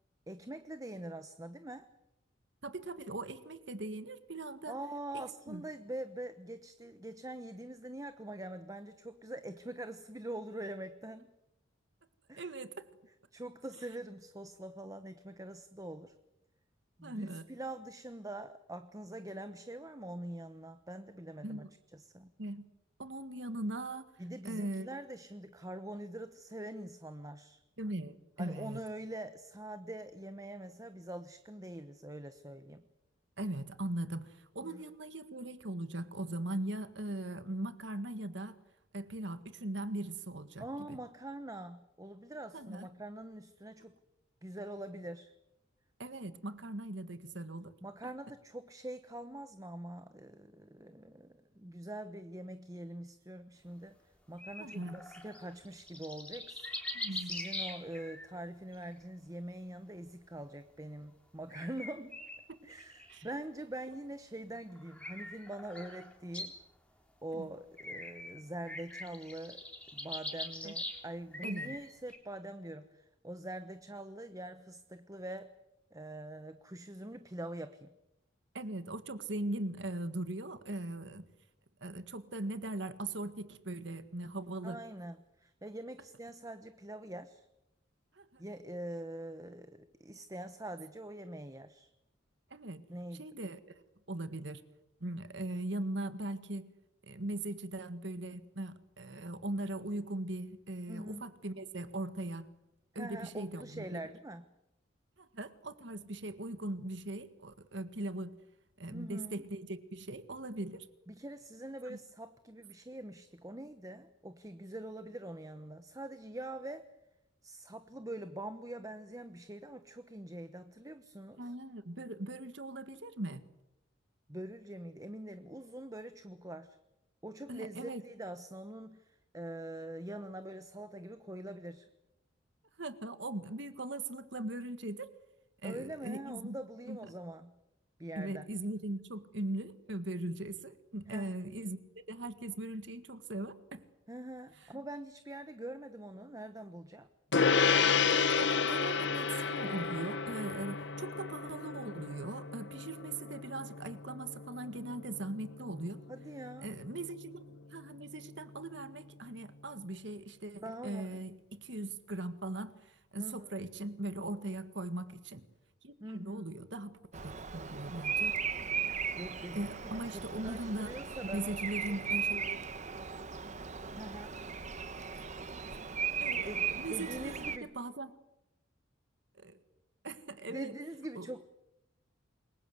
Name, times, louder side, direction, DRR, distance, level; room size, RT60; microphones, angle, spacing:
voice 1, 0.3-1.9 4.7-11.3 12.3-12.5 13.3-16.1 17.0-22.3 24.2-27.6 28.4-32.8 34.6-34.8 40.6-44.0 44.4-45.3 47.8-62.2 62.6-66.5 67.2-69.6 69.9-75.5 75.9-77.9 84.6-87.5 88.4-91.9 92.9-93.2 100.9-101.3 102.9-104.5 108.9-109.5 111.1-116.9 117.4-121.5 124.3-126.8 127.2-131.9 135.6-137.5 138.0-138.5 141.1-141.3 144.1-147.1 156.1-156.7 160.6-161.2 163.2-163.5 166.0-166.5 169.2-172.0 173.9-174.4 176.4-177.7 180.5-181.4, right 1 dB, 15° right, 10 dB, 1.0 m, -44 dB
voice 2, 2.6-4.8 5.1-5.6 12.4-12.9 17.0-17.4 21.4-21.7 22.4-22.7 23.0-24.1 24.4-24.9 27.8-28.8 33.4-38.6 38.9-41.0 42.5-42.9 46.0-47.7 54.6-55.0 56.9-57.3 62.5-62.6 63.1-63.3 67.3-67.5 70.6-70.7 71.4-71.7 78.5-81.3 81.8-84.8 88.2-88.4 92.5-92.8 93.2-93.6 94.1-94.6 95.0-96.7 97.1-102.5 103.0-104.0 105.2-108.3 108.8-110.9 111.8-112.0 121.4-123.4 127.5-128.0 132.8-135.1 135.6-136.6 136.9-137.0 138.2-141.8 142.1-143.8 148.1-156.0 156.6-165.5 165.8-168.4 169.5-170.9 171.3-172.6 175.1-175.2 175.7-175.8 176.2-178.1 179.4-179.6 180.0-180.7 181.2-181.3, right 2 dB, 65° right, 12 dB, 1.8 m, -40 dB
sound 1, 54.4-58.3 58.7-59.0 61.5-63.2 64.8-66.5 67.8-68.3 68.7-71.0 71.3-72.2, left 2 dB, 5° left, 3.9 m, -42 dB
Gong, 147.3-157.0, left 5 dB, 65° left, 1.3 m, -32 dB
Bird vocalization bird call bird song, 167.1-177.6, right 6 dB, 40° right, 1.1 m, -37 dB
28.0 x 22.5 x 8.0 m, 0.91 s
head